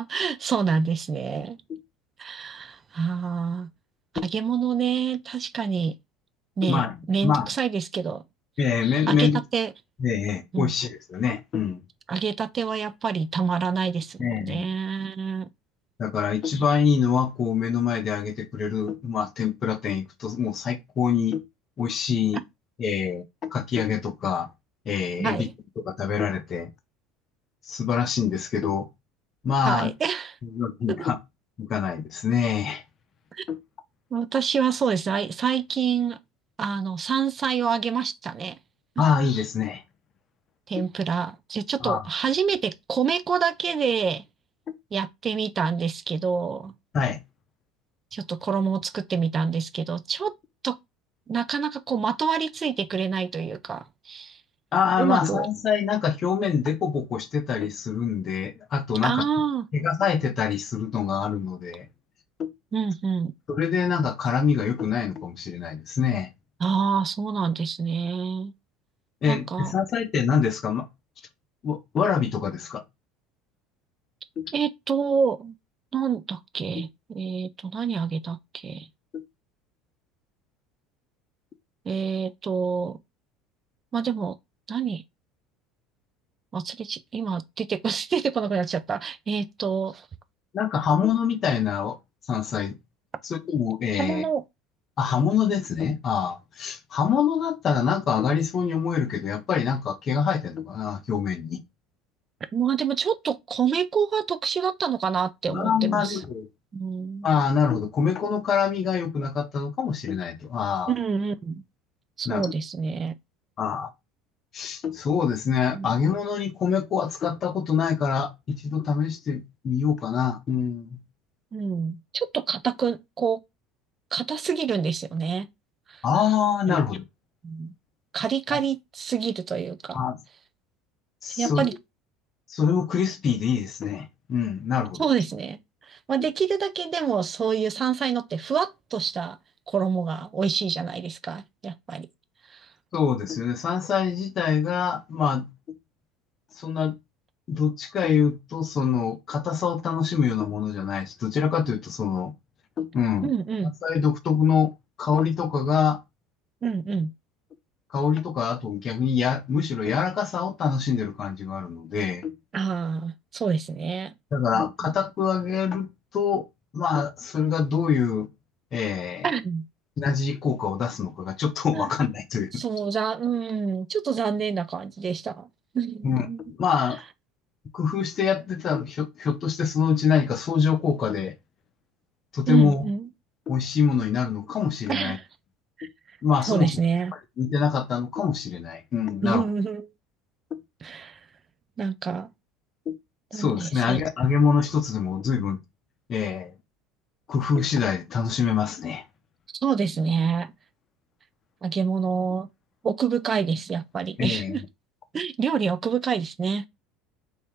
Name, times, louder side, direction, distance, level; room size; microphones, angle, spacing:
voice 1, 0.0-1.6 2.2-3.7 4.2-6.0 6.6-8.2 9.1-9.7 10.5-10.7 12.1-15.5 25.2-25.5 29.6-30.3 30.9-31.0 33.3-33.4 34.1-36.2 36.6-38.6 39.0-39.1 40.7-44.2 44.9-46.7 48.1-50.3 50.6-50.8 51.3-54.4 55.0-55.5 59.0-59.7 62.7-63.3 66.6-68.5 69.3-69.7 74.5-75.5 75.9-78.9 81.9-83.0 83.9-84.4 84.7-85.0 86.5-90.1 94.0-94.4 102.5-106.2 106.7-107.3 110.9-111.6 112.2-113.1 115.7-115.9 121.5-123.4 124.1-125.5 126.7-126.8 127.4-127.7 128.1-130.0 131.4-131.7 135.0-135.6 135.9-139.4 139.7-142.1 142.5-142.6 153.2-153.7 156.6-157.1 162.5-164.1 164.5-164.9 169.2-169.7 171.7-171.9 172.5-175.5 175.7-176.4 182.5-183.1 184.9-185.2 185.8-185.9 186.5-187.1 189.2-189.8 190.8-191.2 191.8-192.3 193.3-194.0 199.6-200.5 201.6-202.5 202.8-204.6 205.1-206.7, right 6 dB, 25° right, 0.4 m, -27 dB
voice 2, 6.6-6.9 7.2-7.5 8.6-9.4 10.0-11.8 14.2-14.7 16.0-21.4 21.8-22.4 22.8-24.5 24.9-25.5 25.8-26.7 27.7-28.9 29.4-29.9 30.4-31.2 31.6-32.8 33.5-33.6 39.0-39.8 40.8-40.9 41.8-42.1 46.9-47.2 54.7-59.3 59.7-61.9 62.4-62.5 63.5-66.3 69.2-70.9 71.6-72.8 74.4-74.5 79.1-79.2 90.5-92.0 92.3-92.8 93.2-94.2 95.0-101.6 105.5-106.5 107.2-110.9 112.3-112.5 113.6-113.9 114.5-121.0 126.0-127.0 128.5-128.6 129.9-130.2 131.2-131.7 132.5-135.1 142.9-145.5 146.6-146.9 147.5-152.3 152.8-153.3 153.6-154.7 155.0-156.0 157.9-162.3 164.3-166.4 166.7-168.3 168.7-169.3 170.0-172.6 176.0-177.0 177.7-181.3 182.3-182.9 183.5-185.2 185.8-185.9 186.2-186.7 187.4-189.5 190.5-190.6 192.9-193.0 193.3-195.6 196.1-196.5 197.3-199.0 204.2-204.6, left 6 dB, 30° left, 0.6 m, -25 dB
3.5 x 2.7 x 4.4 m
cardioid pair, 155°, 0 cm